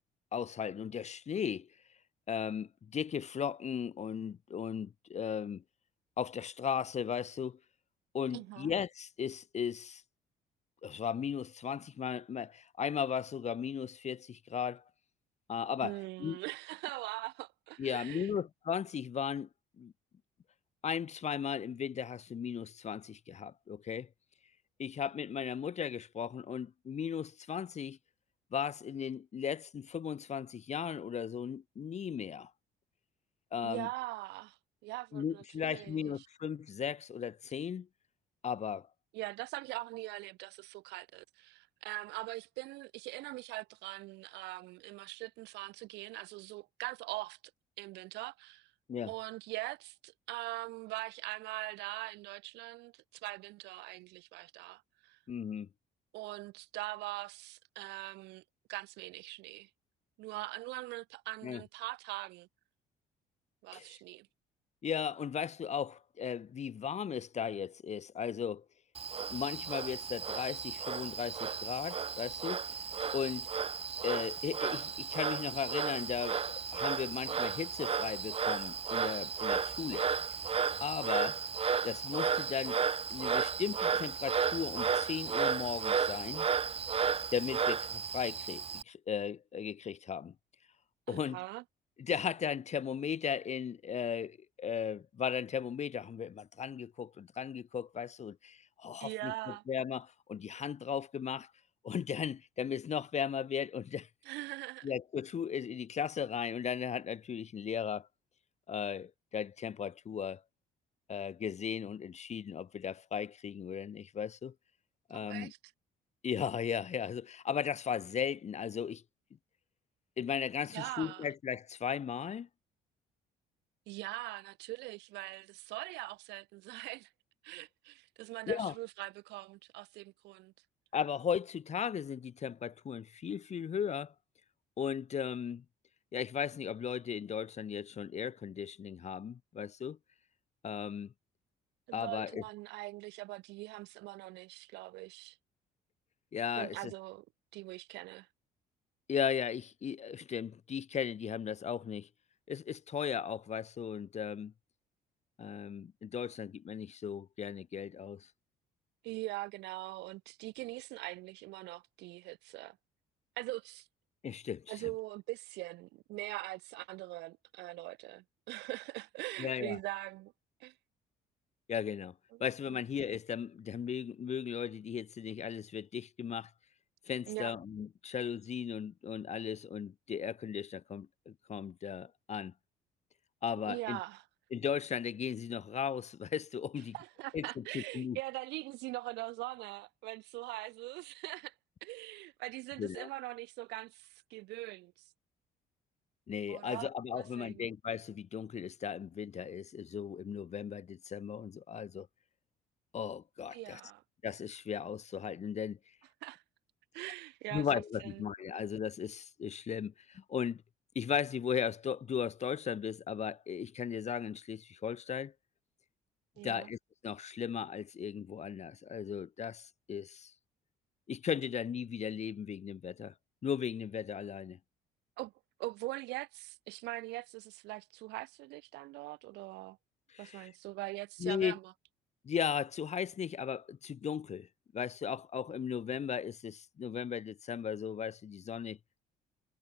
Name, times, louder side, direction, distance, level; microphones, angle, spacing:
voice 1, 0.3-1.7 2.3-5.6 6.2-7.6 8.1-10.0 10.8-14.8 15.5-16.4 17.8-19.5 19.8-19.9 20.8-24.1 24.8-28.0 28.5-32.5 33.5-33.9 35.1-37.9 38.4-38.9 48.9-49.1 55.3-55.7 61.4-61.6 63.7-64.0 64.8-68.6 69.3-72.8 73.1-73.5 74.0-80.1 80.8-81.4 81.8-82.8 83.1-86.5 87.3-90.3 91.1-91.4 92.0-101.5 101.8-104.1 104.8-108.1 108.7-110.4 111.1-114.5 115.1-115.5 116.2-119.0 120.2-122.5 128.5-128.7 130.9-134.1 134.8-135.6 136.1-140.0 140.6-141.1 141.9-142.4 146.3-146.9 149.1-152.1 152.5-154.5 155.4-158.3 164.2-164.9 169.4-169.8 171.7-172.1 172.4-176.5 177.1-182.5 183.4-184.0 184.5-186.9 187.3-188.2 192.8-193.1 196.3-202.1 202.9-203.8 204.2-205.8 207.5-210.6 211.0-215.3 216.4-220.3 221.1-223.1 223.4-224.6 230.1-230.5 231.2-231.6 232.2-234.5 234.7-238.8, left 8 dB, 40° left, 2.2 m, -36 dB
voice 2, 8.3-8.7 15.8-18.3 33.6-34.6 34.8-36.1 39.1-47.4 47.8-48.7 49.1-55.2 56.1-58.4 58.7-59.7 60.2-62.5 63.6-64.3 91.1-91.6 99.0-99.6 104.2-104.9 115.1-115.6 120.7-121.3 123.9-127.1 127.4-130.5 141.9-145.4 146.6-147.2 147.5-148.3 159.0-162.8 163.4-163.9 164.7-170.3 170.6-170.7 172.7-172.8 177.3-177.5 183.7-184.2 186.9-191.5 191.8-194.9 196.5-196.9 197.4-197.7 203.5-204.0 206.2-206.4 206.9-208.2 216.4-216.7 225.2-225.3 225.6-229.8 230.2-231.7, right 20 dB, 90° right, 6.3 m, -42 dB
Frog, 69.0-88.8, right 6 dB, 35° right, 2.1 m, -34 dB
cardioid pair, 110°, 17 cm